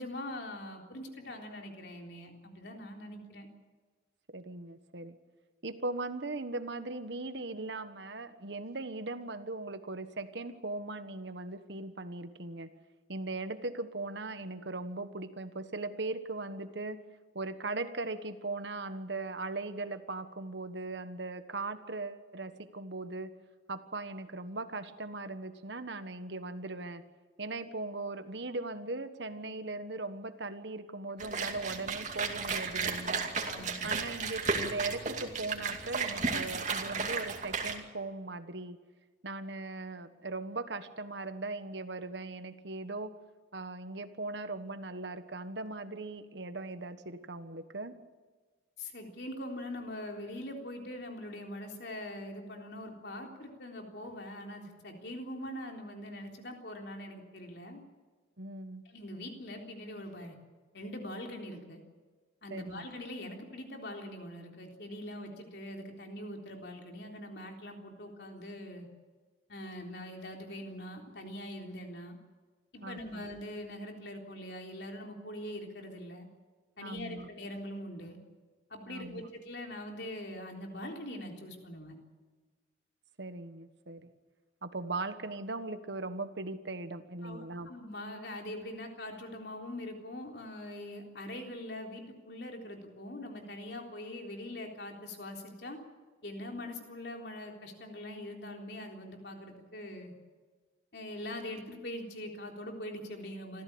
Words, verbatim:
கொஞ்சமா புரிஞ்சுக்கிட்டாங்கன்னு நெனைக்கிறேன் என்னைய. அப்படிதான் நான் நெனைக்கிறேன். சரிங்க, சரி. இப்போ வந்து இந்த மாதிரி வீடு இல்லாம, எந்த இடம் வந்து உங்களுக்கு ஒரு செகண்ட் ஹோமா நீங்க வந்து ஃபீல் பண்ணியிருக்கீங்க? இந்த இடத்துக்கு போனா எனக்கு ரொம்ப பிடிக்கும். இப்போ சில பேருக்கு வந்துட்டு ஒரு கடற்கரைக்கு போனா அந்த அலைகள பார்க்கும்போது, அந்த காற்ற ரசிக்கும்போது, "அப்பா எனக்கு ரொம்ப கஷ்டமா இருந்துச்சுன்னா, நானு இங்க வந்துருவேன்." ஏன்னா, இப்போ உங்க ஒரு வீடு வந்து சென்னையிலிருந்து ரொம்ப தள்ளி இருக்கும்போது, உங்களால உடனே போக முடியாது இல்லைங்களா? ஆனா, இங்க இந்த இடத்துக்கு போனாக்க எனக்கு இது வந்து ஒரு செகண்ட் ஹோம் மாதிரி. நானு ரொம்ப கஷ்டமா இருந்தா இங்க வருவேன். எனக்கு ஏதோ அ இங்க போனா ரொம்ப நல்லா இருக்கு. அந்த மாதிரி இடம் ஏதாச்சும் இருக்கா உங்களுக்கு? செகண்ட் கோம்னா நம்ம வெளியில போயிட்டு நம்மளுடைய மனச இது பண்ணணும்னா, ஒரு பார்க் இருக்கு அங்க போவேன். ஆனா செகண்ட் ஹோமா நான் வந்து நெனச்சு தான் போறேனான்னு எனக்கு தெரியல. ம். எங்க வீட்ல பின்னாடி ஒரு ப ரெண்டு பால்கனி இருக்கு. அந்த சரி. பால்கனில எனக்கு பிடித்த பால்கனி ஒண்ணு இருக்கு. செடிலாம் வச்சுட்டு, அதுக்கு தண்ணி ஊத்துற பால்கனி. அங்க நான் மேட்லாம் போட்டு உட்காந்து, அ நான் ஏதாவது வேணும்னா, தனியா இருந்தேன்னா, இப்ப நம்ம ஆஹா. வந்து நகரத்துல இருக்கோம் இல்லையா? எல்லாரும் நம்ம கூடயே இருக்கிறதில்ல. தனியா ஆமா, இருக்கிற நேரங்களும் உண்டு. அப்படி இருக்க ஆமா. பட்சத்துல நான் வந்து அந்த பால்கனிய நான் சூஸ் பண்ணுவேன். சரிங்க, சரி. அப்போ பால்கனி தான் உங்களுக்கு ரொம்ப பிடித்த இடம் ஆமா, இல்லீங்களா? ஆமா. அது எப்படின்னா காற்றோட்டமாவும் இருக்கும். அ அறைகள்ல வீட்டுக்குள்ள இருக்கிறதுக்கும், நம்ம தனியா போய் வெளியில காத்து சுவாசிச்சா, என்ன மனசுக்குள்ள மன கஷ்டங்கள்லாம் இருந்தாலுமே, அது வந்து பார்க்கறதுக்கு அ எல்லாம் அத எடுத்துட்டு போயிடுச்சு, காத்தோட போயிடுச்சு அப்படிங்கிற மாதிரி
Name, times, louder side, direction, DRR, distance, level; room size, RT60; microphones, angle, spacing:
voice 1, 0.0-3.5 33.5-33.9 48.8-57.8 58.9-60.4 60.7-61.8 62.4-68.9 69.5-72.2 72.7-76.3 76.8-78.2 78.7-82.0 87.2-95.8 96.2-100.1 100.9-103.6, left 1 dB, 60° left, 2 dB, 3.7 m, -43 dB
voice 2, 4.3-5.2 5.6-12.7 13.1-17.0 17.3-23.3 23.7-27.0 27.4-33.3 33.8-38.8 39.2-43.1 43.5-47.9 58.4-58.8 62.5-62.8 72.8-73.3 76.8-77.3 78.8-79.3 83.2-84.1 84.6-87.7, right 2 dB, 65° right, 10 dB, 1.4 m, -39 dB
sound 1, 31.2-37.7, right 4 dB, 40° right, 2.5 m, -34 dB
26.0 x 15.0 x 8.8 m, 1.4 s
head